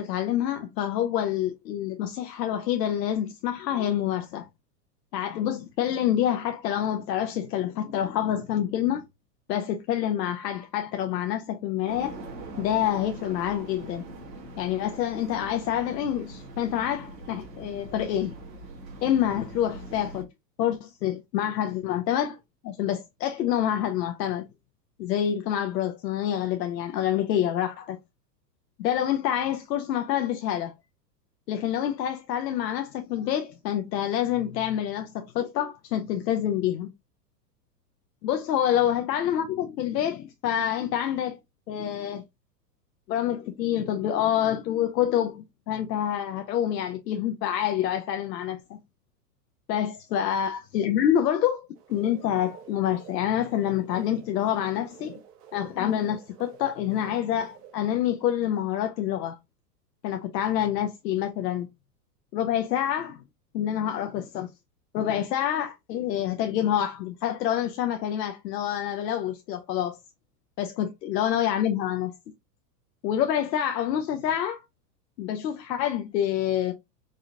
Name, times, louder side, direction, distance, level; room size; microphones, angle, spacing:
voice 1, 0.0-4.5 5.1-9.0 9.5-12.2 12.6-14.0 14.6-18.3 19.0-20.3 20.6-22.4 22.6-24.4 25.0-28.0 28.8-30.7 31.5-36.9 38.2-41.4 41.7-42.2 43.1-48.8 49.7-55.2 55.5-59.4 60.0-61.7 62.3-63.2 63.5-64.5 64.9-70.0 70.6-72.1 73.0-74.6 75.2-76.7, left 10 dB, 75° left, 0.7 m, -27 dB
sound 1, 11.9-20.2, right 2 dB, 85° right, 1.7 m, -42 dB
sound 2, 51.7-58.4, right 9 dB, 65° right, 1.1 m, -50 dB
4.9 x 2.7 x 2.4 m
hypercardioid pair, 115°, 50 cm